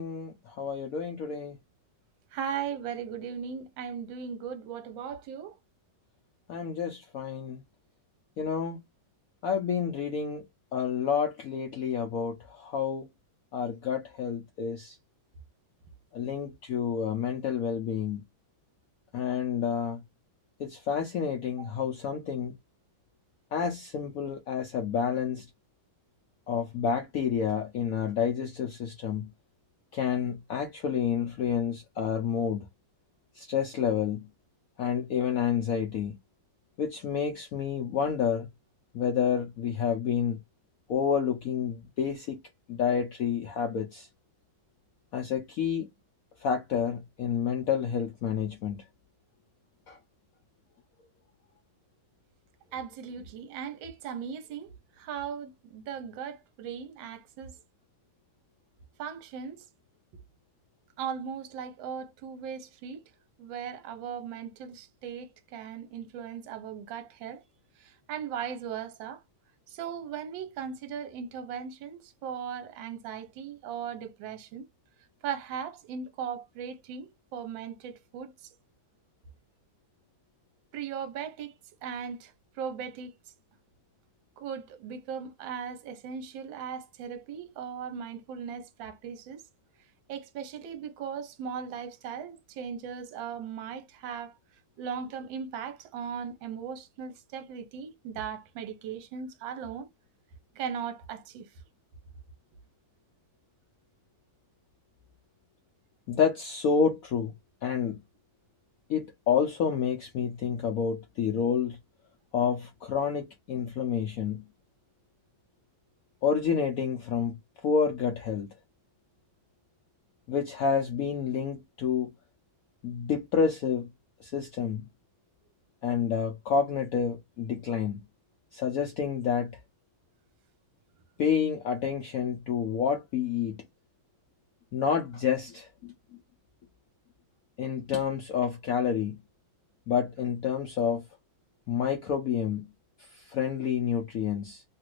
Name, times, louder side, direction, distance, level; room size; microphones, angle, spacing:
voice 1, 0.0-1.6 6.5-7.6 8.4-8.8 9.4-10.4 10.7-13.1 13.5-15.0 16.1-18.2 19.1-20.0 20.6-22.5 23.5-25.5 26.5-29.3 29.9-32.6 33.3-34.3 34.8-36.2 36.8-38.5 38.9-40.4 40.9-42.4 42.7-44.1 45.1-45.9 46.4-48.8 49.9-50.0 106.1-107.3 107.6-108.0 108.9-111.8 112.3-114.4 116.2-117.4 117.6-118.5 120.3-122.1 122.8-123.9 124.2-124.9 125.8-128.0 128.5-129.6 131.2-133.6 134.7-135.9 137.6-139.2 139.9-141.0 141.7-142.7 143.0-144.6, left 7 dB, 85° left, 0.7 m, -29 dB
voice 2, 2.3-5.6 21.6-21.7 52.7-57.5 59.0-59.6 61.0-63.0 63.4-67.4 67.8-69.2 69.7-74.7 75.2-78.3 80.7-81.5 81.8-82.3 82.6-83.1 84.4-89.4 90.1-94.4 94.8-99.9 100.5-101.5, right 7 dB, 75° right, 1.4 m, -38 dB
3.2 x 2.4 x 3.0 m
omnidirectional pair, 2.2 m